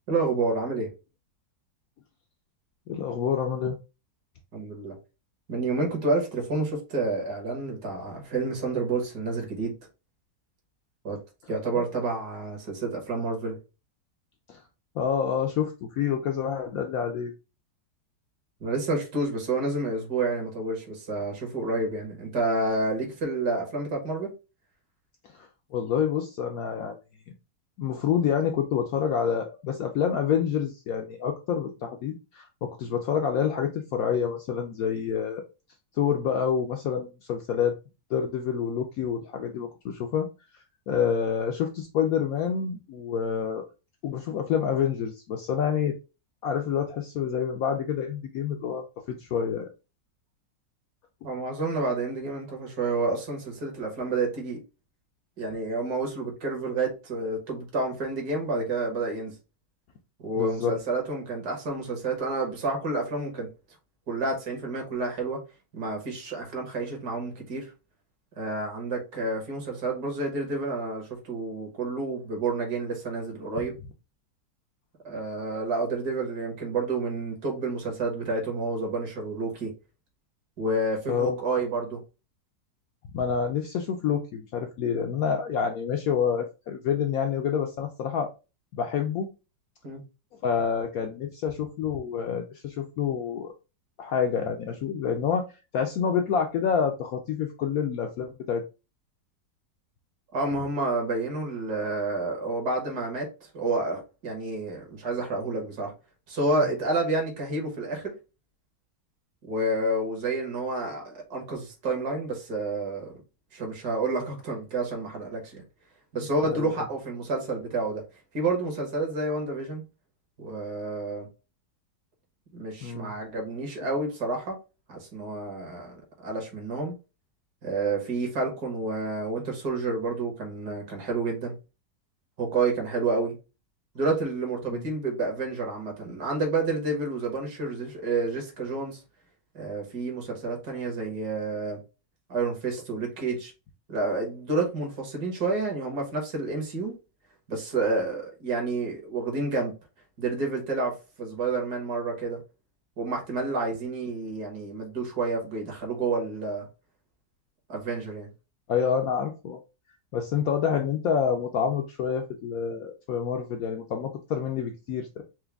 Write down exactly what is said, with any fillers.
ايه الاخبار؟ عامل ايه؟ إيه الأخبار عامل إيه؟ الحمد لله. من يومين كنت بقلب في التليفون وشفت اعلان بتاع فيلم ساندر بولز اللي نازل جديد. هو يعتبر تبع سلسلة افلام مارفل. آه آه شفته فيه وكذا واحد قال لي عليه. انا لسه ما شفتوش، بس هو نازل من اسبوع يعني ما طولش، بس اشوفه قريب. يعني انت ليك في الافلام بتاعت مارفل؟ والله بص أنا يعني المفروض يعني كنت بتفرج على بس أفلام أفينجرز يعني أكتر بالتحديد. ما كنتش بتفرج على الحاجات الفرعية مثلا زي آه، ثور بقى، ومثلا مسلسلات دار ديفل ولوكي والحاجات دي ما كنتش بشوفها. آه شفت سبايدر مان و... وبشوف أفلام أفينجرز، بس أنا يعني عارف اللي هو تحس زي من بعد كده إند جيم اللي هو طفيت شوية يعني. هو معظمنا بعد اند جيم انطفى شوية. هو اصلا سلسلة الافلام بدأت تيجي، يعني هما وصلوا بالكيرف لغاية التوب بتاعهم في اند جيم، بعد كده بدأ ينزل. بالظبط. ومسلسلاتهم كانت احسن مسلسلات. انا بصراحه كل افلامهم كانت كلها تسعين في المية كلها حلوه، ما فيش افلام خيشت معاهم كتير. آه عندك آه في مسلسلات برضه زي دير ديفل، انا شفته كله. ببورن اجين لسه نازل قريب. آه لا، دير ديفل يمكن برضه من توب المسلسلات بتاعتهم، هو ذا بانشر ولوكي. وفي هوك اه اي برضه. ما انا نفسي اشوف لوكي، مش عارف ليه، لان انا يعني ماشي هو فيلن يعني وكده، بس انا الصراحه بحبه. مم. فكان نفسي اشوف له نفسي اشوف له حاجه يعني اشوف، لان هو تحس ان هو بيطلع كده تخاطيفي في كل الافلام بتاعته. اه، ما هم بينوا ال- هو بعد ما مات، هو يعني مش عايز احرقهولك بصراحه، بس هو اتقلب يعني كهيرو في الاخر. و- وزي ان هو انقذ التايم لاين، بس آه، مش مش هقول لك اكتر من كده عشان ما احرقلكش يعني. بس هو ادوله ايوه. حقه في المسلسل بتاعه ده. في برضه مسلسلات زي وان ديفيجن، ومش ما امم عجبنيش قوي بصراحة، حاسس ان هو قلش منهم. آه، في فالكون ووينتر سولجر برضه كان كان حلو جدا. هوكاي كان حلو قوي. دولت اللي مرتبطين ب- بافنجر عامة. عندك بقى دير ديفل وذا بانشر، جيسيكا جونز. آه، في مسلسلات تانية زي ايرون فيست وليك كيج. لا، دولت منفصلين شوية، يعني هما في نفس الام سي يو، بس آه، يعني واخدين جنب. دير ديفل طلع في سبايدر مان مرة كده، وهم احتمال عايزين ي- يعني يمدوه شوية، في يدخلوه جوه الافنجر يعني. ايوه انا عارفه. بس انت واضح ان انت متعمق شويه في ال- في مارفل، يعني متعمق اكتر مني بكتير.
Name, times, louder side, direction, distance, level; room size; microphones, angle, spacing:
voice 1, 0.1-0.9 4.5-5.0 5.5-9.7 11.1-11.2 11.5-13.6 18.6-24.3 51.2-54.6 55.4-59.3 60.2-63.5 64.1-65.4 65.7-67.7 68.4-73.7 75.0-79.7 80.6-82.0 89.8-90.0 100.3-105.9 106.3-108.1 109.4-113.1 113.5-115.6 116.1-118.0 118.3-119.8 120.4-121.3 122.5-124.6 124.9-126.9 127.6-131.5 132.4-133.3 134.0-139.0 139.5-141.8 142.3-143.5 143.9-146.9 147.5-149.7 150.2-152.4 153.0-156.7 157.7-158.3, right 3 dB, 65° right, 1.8 m, -29 dB
voice 2, 2.9-3.8 11.7-11.8 14.5-14.6 15.0-17.3 25.3-27.0 27.3-27.4 27.8-35.4 36.0-37.8 38.1-40.3 40.9-43.6 44.0-45.9 46.4-48.8 49.2-49.7 60.4-60.7 81.1-81.4 83.1-88.3 88.7-89.3 90.4-93.5 94.0-95.5 95.7-98.6 116.4-116.9 122.8-123.1 134.7-134.8 158.7-159.6 160.1-165.2, left 7 dB, 70° left, 0.8 m, -27 dB
4.6 x 2.2 x 3.4 m
omnidirectional pair, 1.9 m